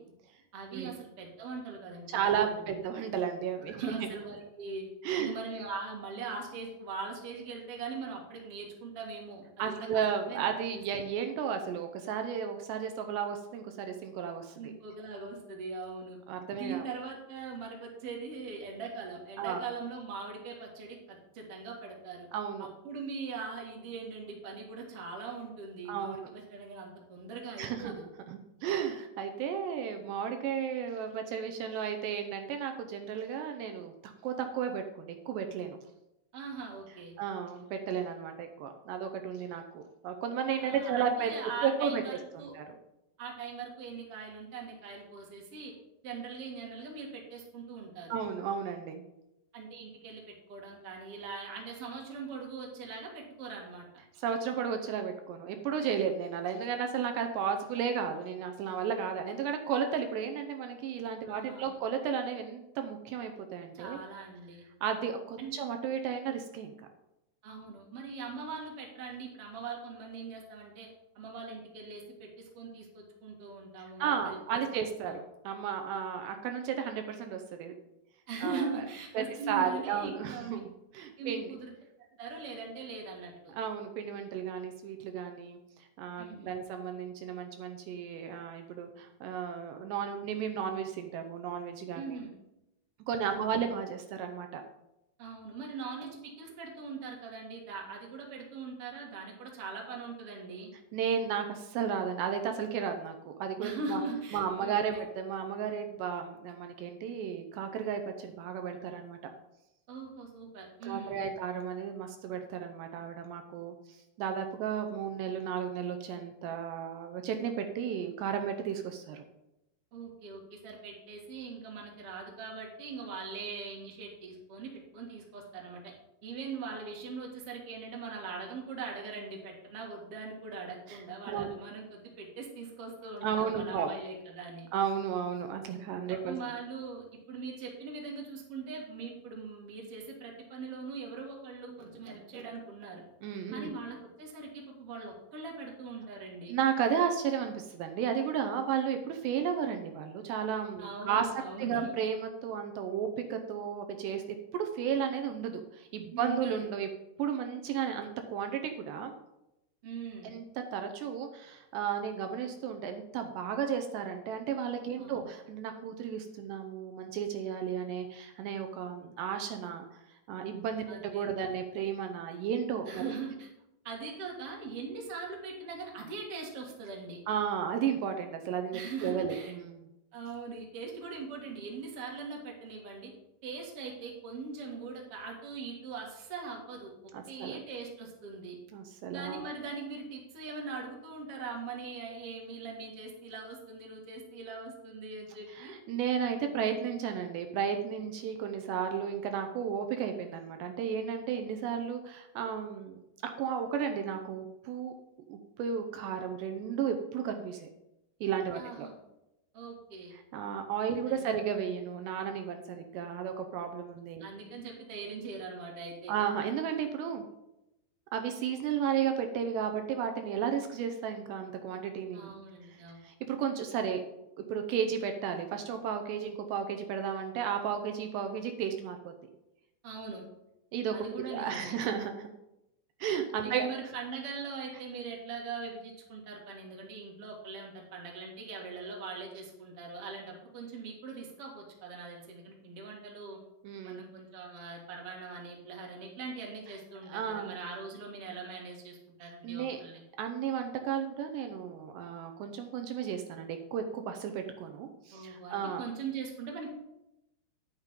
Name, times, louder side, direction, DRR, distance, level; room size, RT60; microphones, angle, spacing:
voice 1, 0.5-2.8 3.7-4.8 5.2-10.8 14.6-16.2 16.5-22.3 22.6-28.0 36.3-37.1 40.6-42.5 43.2-45.7 46.0-48.2 49.5-54.0 61.3-61.7 63.7-64.6 65.4-65.5 67.4-70.9 71.2-72.3 72.5-75.2 78.3-80.6 81.2-81.7 82.2-83.5 86.2-86.6 91.9-92.3 93.1-93.5 95.2-100.7 103.6-105.0 109.9-111.3 119.9-125.9 126.2-134.7 136.1-143.0 143.5-146.5 150.8-152.0 156.1-156.5 159.8-160.3 165.0-165.2 170.9-171.4 172.9-173.5 173.8-177.2 178.7-179.5 180.1-183.1 183.4-186.9 187.3-188.6 189.1-195.7 208.5-208.9 209.5-210.1 211.0-211.3 214.2-216.1 222.1-223.0 229.8-230.2 230.9-231.8 233.4-243.4 243.8-250.0 255.1-256.7, right 4 dB, 45° right, 0 dB, 2.3 m, -41 dB
voice 2, 2.1-3.9 5.0-5.3 9.6-14.7 16.3-16.9 19.4-19.6 22.3-22.7 25.9-26.2 27.6-28.0 28.3-35.8 37.2-41.3 41.6-42.0 42.3-42.7 48.1-49.0 54.2-64.0 64.8-66.7 74.0-77.7 78.4-78.8 79.1-80.7 80.9-81.5 83.5-85.6 86.0-92.2 93.1-94.6 100.9-104.0 104.3-109.2 110.8-119.2 130.9-131.0 131.3-131.5 133.2-133.9 134.7-136.4 143.2-143.8 146.5-151.3 151.6-154.2 154.5-156.9 157.2-159.1 160.2-160.5 160.7-169.8 170.3-173.1 177.3-179.8 187.1-187.6 188.7-189.4 195.5-204.9 205.3-207.7 208.2-208.9 210.1-214.2 216.1-217.2 218.1-222.3 222.7-224.0 224.5-229.1 230.7-231.0 231.3-232.3 233.0-233.7 243.6-244.0 247.1-247.5 249.2-249.8 250.2-255.8, right 8 dB, 80° right, 5 dB, 2.9 m, -33 dB
11.0 x 9.0 x 3.8 m, 0.88 s
omnidirectional pair, 5.0 m